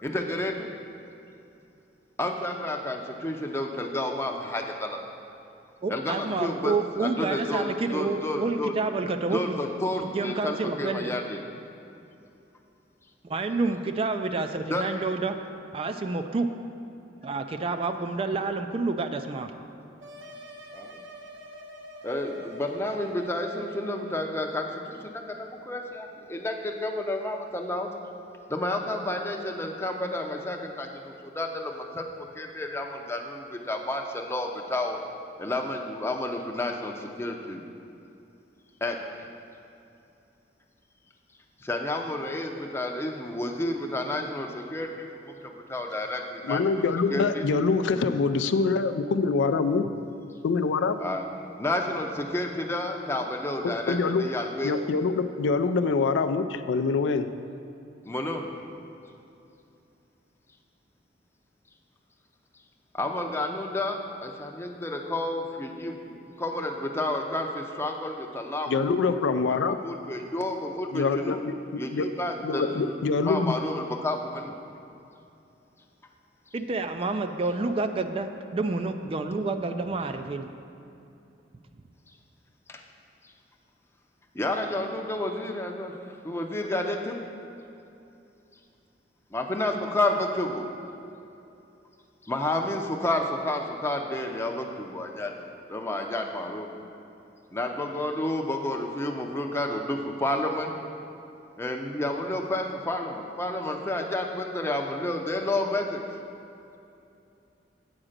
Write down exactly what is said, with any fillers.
integrate أكثر situation ده تلقاه ما في حاجة غلط. تلقاه تشوف بس أدول دول دول دول كتاب الكتاب دول جم كان سي مكان ما إنهم كتاب بتاع سبتين جودة أسم مكتوب كتاب أبوم ده العالم كله قاعد أسمع. برنامج بتاع اسم شنو بتاع constitution ده كده بكرة إذا كده بدل ما بطلعه لما يقع financial income بدأ مشاكل كاجنو السودان لما خدوا كده يعمل قانون بتاع martial law بتاعه اللي عمل عملوا في national security act عشان يعمل رئيس بتاع رئيس وزير بتاع national security المكتب بتاعه direct معلم جلوه جلوه كتبوا دستور وكم الوراه كم الوراه national security ده تعملوه direct جلوه جلوه ده من وراه مش ولا من وين؟ منو؟ عمل قانون ده عشان يقدر يكون يجيب كومرنت بتاعه كان في ستراجل يطلعه جالوك ده from ورا يجوب وفوت بشنو يجيب ناس ما معروف البقاء منه إنت يا محمد جالوك أكيد ده ده منو جالوك أكيد ده ما عارفين يا رجال جالوك ده وزير يا زلمة وزير قاعد يكتب ما في ناس سكر بكتبوا مهامين سكر سكر سكر ديل يا بكتبوا أجاد لما أجاد معروف ناس بقولوا بقولوا فيه مفروض كانوا يدخلوا في parliament يعملوا فيها في parliament parliament في أجاد بقدر يعملوا ده law makers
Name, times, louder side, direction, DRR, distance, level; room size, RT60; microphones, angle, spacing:
voice 1, 0.0-0.7 2.2-5.0 5.9-8.8 9.3-11.4 14.7-14.8 20.7-21.0 22.0-27.9 28.5-35.0 35.4-37.6 38.8-39.0 41.6-46.8 47.1-47.4 51.0-51.2 51.6-54.7 58.0-58.5 62.9-69.2 69.5-69.6 69.8-71.4 71.7-74.5 82.7-82.8 83.2-83.3 84.3-87.2 89.3-90.7 92.2-96.7 97.5-100.7 101.6-106.0, left 1 dB, 15° left, 2 dB, 0.6 m, -31 dB
voice 2, 5.8-9.6 10.0-11.1 13.2-15.4 15.7-16.5 17.2-19.5 76.5-80.5, right 3 dB, 30° right, 8 dB, 0.3 m, -29 dB
sound 1, 20.0-24.5, right 1 dB, 85° right, 0.8 m, -44 dB
voice 3, 46.4-50.1 50.4-51.0 53.6-54.3 54.6-57.3 68.7-69.8 70.9-72.1 72.4-73.6, left 4 dB, 85° left, 10 dB, 0.4 m, -25 dB
8.7 x 4.9 x 6.5 m, 2.7 s
head